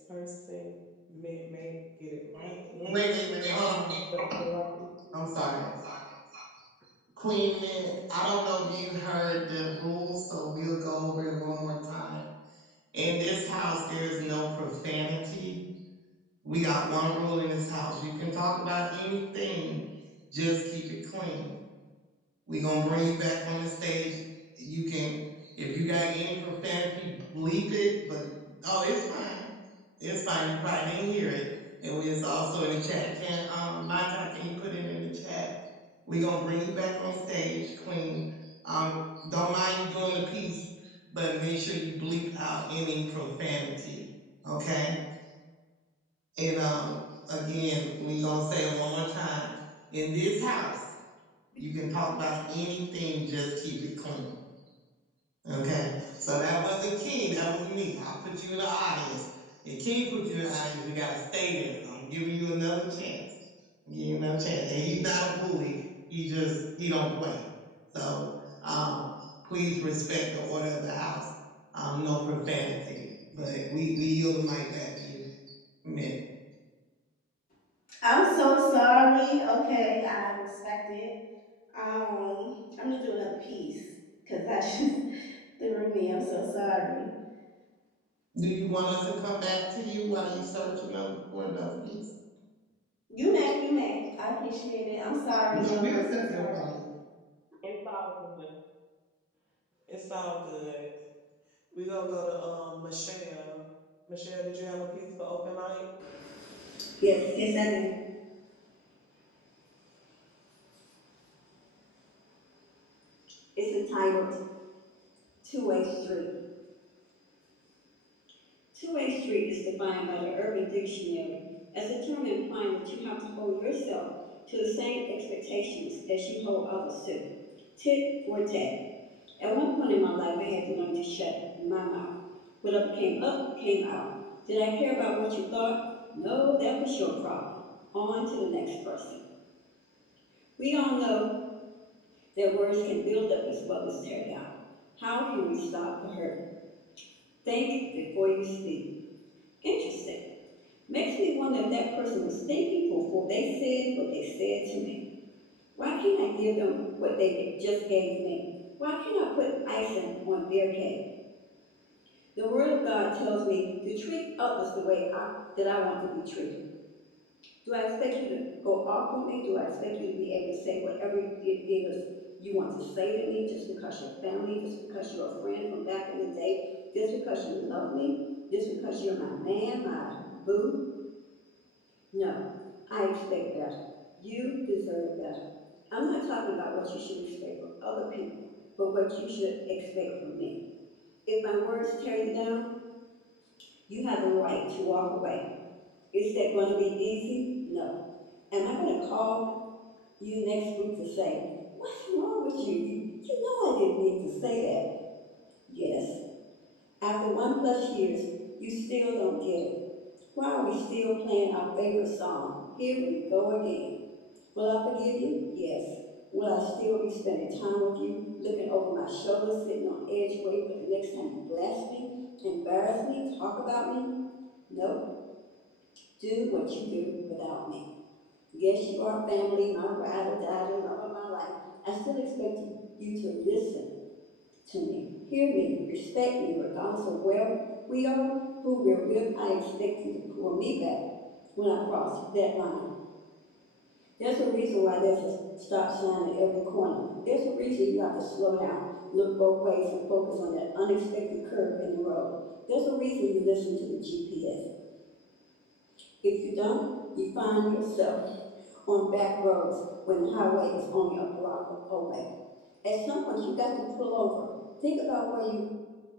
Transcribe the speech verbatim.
person may may get it right Wait, wait later. a minute. Hold on. Um, but the right. I'm sorry. Queen Mint, I don't know if you heard the rules, so we'll go over it one more time. In this house, there is no profanity. We got one rule in this house. You can talk about anything, just keep it clean. We're going to bring you back on the stage. You can, if you got any profanity, bleep it, but, oh, it's fine. It's fine. You probably didn't hear it. And we, it's also in the chat. Can, um, my time, can you put it in the chat? We're going to bring you back on stage, Queen. Um, don't mind you doing the piece, but make sure you bleep out any profanity. Okay? And, um, again, we going to say it one more time. In this house, you can talk about anything, just keep it clean. Okay? So that wasn't King, that was me. I put you in the audience. If King put you in the audience, you gotta stay there. I'm giving you another chance. I'm giving you another chance. And he's not a bully. He just, he don't play. So, um, please respect the order of the house. Um, no profanity. But we, we yield the mic back to you, Mint. I'm so sorry. Okay, I respect it. Um, I'm gonna do another piece because that just threw me. I'm so sorry. Do you want us to come back to you while you search another for another piece? You may, you may. I appreciate it. I'm sorry No, though. we'll I'm so accept your sorry. apology. It's all good. It's all good. We gonna go to um Michelle. Michelle, did you have a piece for open mic? Yes, yes, I do. It's entitled Two-Way Street. Two-way street is defined by the Urban Dictionary as a term implying that you have to hold yourself to the same expectations as you hold others to. Tit for tat. At one point in my life, I had to learn to shut my mouth. Whatever came up, came out. Did I care about what you thought? No, that was your problem. On to the next person. We all know that words can build up as well as tear down. How can we stop the hurt? Think before you speak. Interesting. Makes me wonder if that person was thinking before they said what they said to me. Why can't I give them what they just gave me? Why can't I put icing on their cake? The Word of God tells me to treat others the way I, that I want to be treated. Do I expect you to go off on me? Do I expect you to be able to say whatever it is you want to say to me just because you're family, just because you're a friend from back in the day, just because you love me, just because you're my man, my boo? No, I expect better. You deserve better. I'm not talking about what you should expect from other people, but what you should expect from me. If my words tear you down, you have the right to walk away. Is that going to be easy? No. Am I going to call you next week to say, what's wrong with you? You, you know I didn't mean to say that. Yes. After one plus years, you still don't get it. Why are we still playing our favorite song? Here we go again. Will I forgive you? Yes. Will I still be spending time with you, looking over my shoulder, sitting on edge, waiting for the next time you blast me, embarrass me, talk about me? Nope. Do what you do without me. Yes, you are family, my ride or die, the love of my life. I still expect you to listen to me, hear me, respect me, regardless of where we are, who we're with. I expect you to pull me back when I cross that line. There's a reason why there's a stop sign at every corner. There's a reason you have to slow down, look both ways, and focus on that unexpected curve in the road. There's a reason you listen to the G P S. If you don't, you find yourself on back roads when the highway is only a block away. At some point, you got to pull over. Think about where you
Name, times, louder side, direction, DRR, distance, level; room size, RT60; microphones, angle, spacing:
voice 1, 0.1-0.8 1.1-3.3 4.1-5.0 97.6-98.5 99.9-101.0 101.7-103.6 104.1-105.8, equal, 10° right, -6 dB, 0.4 m, -38 dB
voice 2, 2.8-4.1 5.1-6.4 7.2-12.2 12.9-15.6 16.4-19.8 20.3-21.5 22.5-24.2 24.6-25.2 25.4-28.3 28.6-29.5 30.0-31.4 31.8-35.5 36.1-44.0 44.4-45.0 46.3-49.5 49.9-50.8 51.6-54.3 55.4-59.4 59.6-63.2 63.9-65.7 66.1-67.4 67.9-71.2 71.7-75.3 75.8-76.1 88.3-92.0 95.5-97.0, right 1 dB, 85° right, -5 dB, 0.8 m, -31 dB
voice 3, 78.0-81.1 81.7-82.5 82.8-83.8 84.3-87.0 93.1-96.6, left 1 dB, 50° left, -11 dB, 1.5 m, -28 dB
voice 4, 106.0-107.9 113.6-114.3 115.4-116.3 118.7-121.4 121.7-124.1 124.5-127.2 127.8-128.7 129.4-132.1 132.6-134.0 134.5-135.7 136.1-137.6 137.9-139.2 140.6-141.3 142.4-144.5 145.0-146.3 147.4-148.8 149.6-150.2 150.9-155.0 155.7-158.4 158.8-161.0 162.4-165.3 165.6-166.6 167.6-171.9 172.4-176.6 176.9-178.1 178.5-180.1 180.5-180.7 182.1-182.5 182.9-183.7 184.2-185.5 185.9-187.5 187.8-188.3 188.8-190.5 191.3-192.6 193.9-195.4 196.1-197.9 198.5-199.4 200.2-201.4 201.7-202.9 203.2-204.8 205.7-206.1 207.0-208.2 208.6-209.7 210.3-212.5 212.8-213.9 214.5-215.8 216.3-222.1 222.4-224.1 224.7-225.0 226.2-227.8 228.5-231.5 231.8-232.7 233.0-233.8 234.7-235.0 235.3-237.5 237.9-238.3 238.6-241.0 241.6-242.9 244.2-245.3 245.7-248.8 249.1-252.3 252.7-254.6 256.2-256.8 257.1-259.7 260.1-261.6 261.9-262.3 262.8-264.5 264.8-265.7, left 1 dB, 70° left, -8 dB, 1.3 m, -30 dB
3.3 x 2.0 x 2.3 m, 1.3 s
head